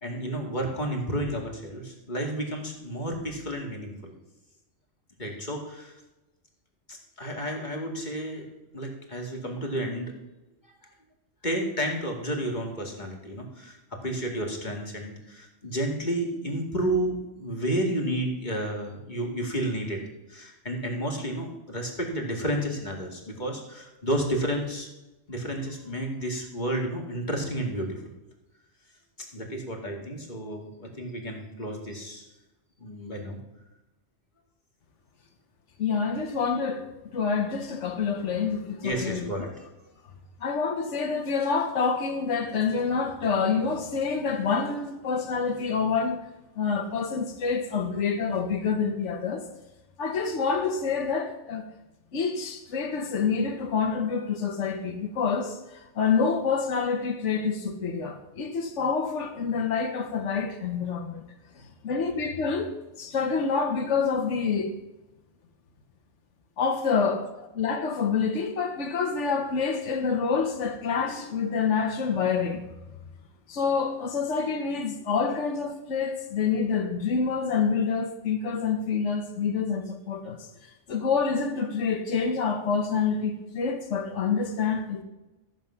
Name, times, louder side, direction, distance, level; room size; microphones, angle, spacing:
voice 1, 0.0-4.1 5.2-5.9 6.9-8.5 8.7-10.1 11.4-20.0 20.3-24.9 25.3-28.0 29.3-32.3 32.8-33.4 38.8-39.5, right 1 dB, 35° left, 2.4 m, -31 dB
voice 2, 35.8-36.9 37.1-39.5 40.4-46.2 46.6-49.4 50.0-51.6 52.1-61.2 61.5-64.7 66.6-72.6 73.5-85.0, left 5 dB, 70° left, 1.4 m, -27 dB
14.5 x 8.1 x 5.8 m
omnidirectional pair, 1.3 m